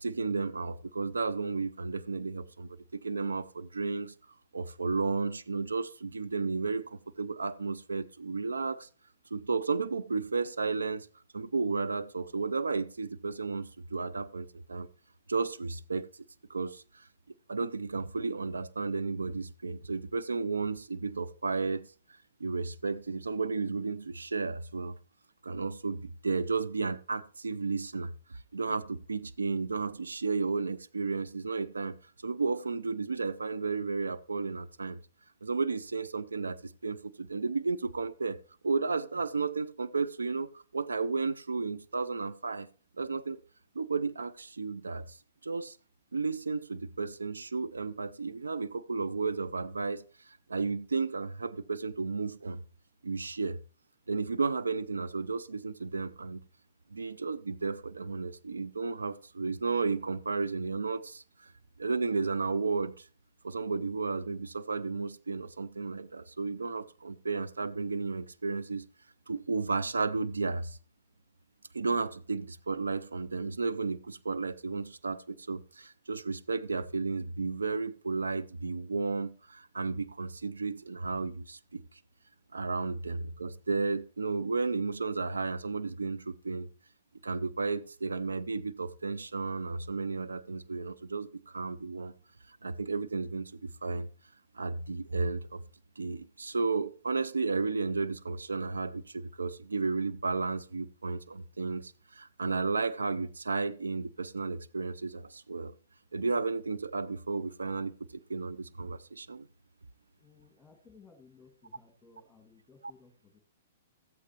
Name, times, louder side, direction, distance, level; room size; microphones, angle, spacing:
voice 1, 0.0-4.1 4.5-8.9 9.3-11.1 11.3-14.9 15.3-16.1 16.5-17.1 17.5-21.9 22.4-25.0 25.4-28.1 28.5-35.0 35.4-38.4 38.6-42.7 43.0-43.4 43.7-45.2 45.4-45.8 46.1-52.6 53.0-53.6 54.1-56.4 56.9-61.5 61.8-63.1 63.4-68.8 69.3-70.8 71.7-81.8 82.5-86.7 87.2-92.1 92.5-94.1 94.5-95.6 96.0-105.7 106.1-107.9 108.3-109.5, right 4 dB, 90° right, 0.5 m, -33 dB
voice 2, 110.2-113.4, left 5 dB, 15° left, 1.9 m, -59 dB
13.0 x 8.4 x 3.0 m
hypercardioid pair, 120°, 0 cm